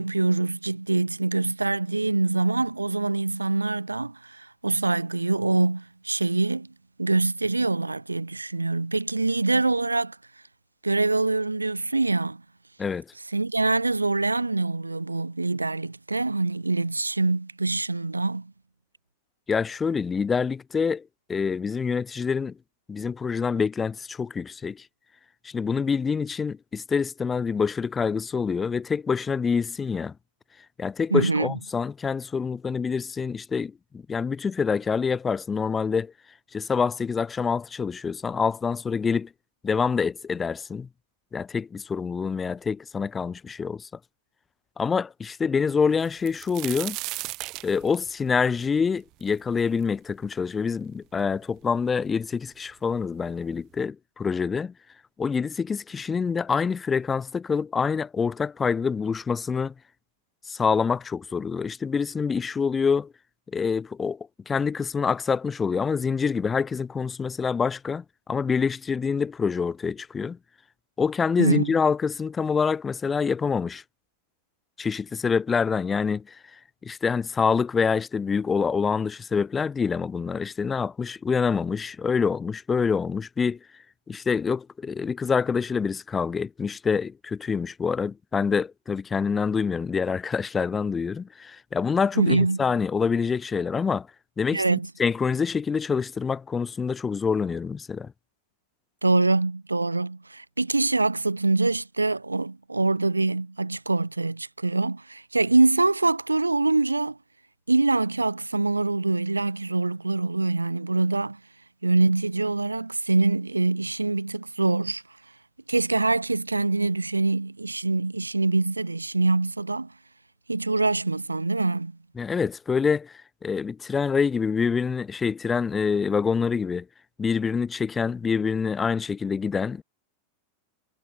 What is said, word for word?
yapıyoruz ciddiyetini gösterdiğin zaman o zaman insanlar da o saygıyı, o şeyi gösteriyorlar diye düşünüyorum. Peki lider olarak görev alıyorum diyorsun ya. Evet. Seni genelde zorlayan ne oluyor bu liderlikte? Hani iletişim dışında. Ya şöyle liderlikte e, bizim yöneticilerin bizim projeden beklentisi çok yüksek. Şimdi bunu bildiğin için ister istemez bir başarı kaygısı oluyor ve tek başına değilsin ya. Yani tek Hı başına hı. olsan kendi sorumluluklarını bilirsin. İşte yani bütün fedakarlığı yaparsın. Normalde işte sabah sekiz akşam altı çalışıyorsan altıdan sonra gelip devam da et, edersin. Yani tek bir sorumluluğun veya tek sana kalmış bir şey olsa. Ama işte beni zorlayan şey şu oluyor. E, o sinerjiyi yakalayabilmek takım çalışma. Biz e, toplamda yedi sekiz kişi falanız benle birlikte projede. O yedi sekiz kişinin de aynı frekansta kalıp aynı ortak paydada buluşmasını sağlamak çok zor oluyor. İşte birisinin bir işi oluyor, e, o kendi kısmını aksatmış oluyor ama zincir gibi herkesin konusu mesela başka ama birleştirdiğinde proje ortaya çıkıyor. O kendi Hı. zincir halkasını tam olarak mesela yapamamış çeşitli sebeplerden yani işte hani sağlık veya işte büyük ola, olağan dışı sebepler değil ama bunlar işte ne yapmış uyanamamış öyle olmuş böyle olmuş bir işte yok e, bir kız arkadaşıyla birisi kavga etmiş de kötüymüş bu ara ben de tabii kendimden duymuyorum diğer arkadaşlardan duyuyorum ya bunlar Hı çok hı. insani olabilecek şeyler ama demek istediğim Evet, senkronize şekilde çalıştırmak konusunda çok zorlanıyorum mesela. doğru, doğru. Bir kişi aksatınca işte o, orada bir açık ortaya çıkıyor. Ya insan faktörü olunca illaki aksamalar oluyor, illaki zorluklar oluyor. Yani burada yönetici olarak senin e, işin bir tık zor. Keşke herkes kendine düşeni işin işini bilse de işini yapsa da hiç uğraşmasan, değil mi? Ya evet böyle e, bir tren rayı gibi birbirini şey tren e, vagonları gibi birbirini çeken birbirini aynı şekilde giden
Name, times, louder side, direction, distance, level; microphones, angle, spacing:
voice 1, 0.0-6.7 7.0-10.1 10.8-12.4 13.3-18.5 31.1-31.5 71.4-71.7 92.2-92.6 94.5-94.9 99.0-107.2 107.7-111.4 111.8-115.0 115.7-119.9 120.5-121.9, right 3 dB, 80° right, 1.5 m, -24 dB
voice 2, 19.5-21.0 21.3-22.5 22.9-24.8 25.4-30.1 30.8-36.1 36.5-39.3 39.6-40.9 41.3-43.9 44.8-47.0 47.6-54.7 55.2-59.7 60.5-63.1 63.5-70.4 71.0-73.8 74.8-76.4 76.8-83.6 84.1-94.1 94.4-98.1 122.2-123.1 123.4-126.8 127.2-129.8, left 5 dB, 15° left, 1.6 m, -26 dB
sound 1, 46.0-49.8 50.3-50.4 51.2-51.3 51.5-52.2 53.1-53.2 53.6-53.8, right 21 dB, 40° right, 1.2 m, -36 dB
figure-of-eight pair, 90°, 0 cm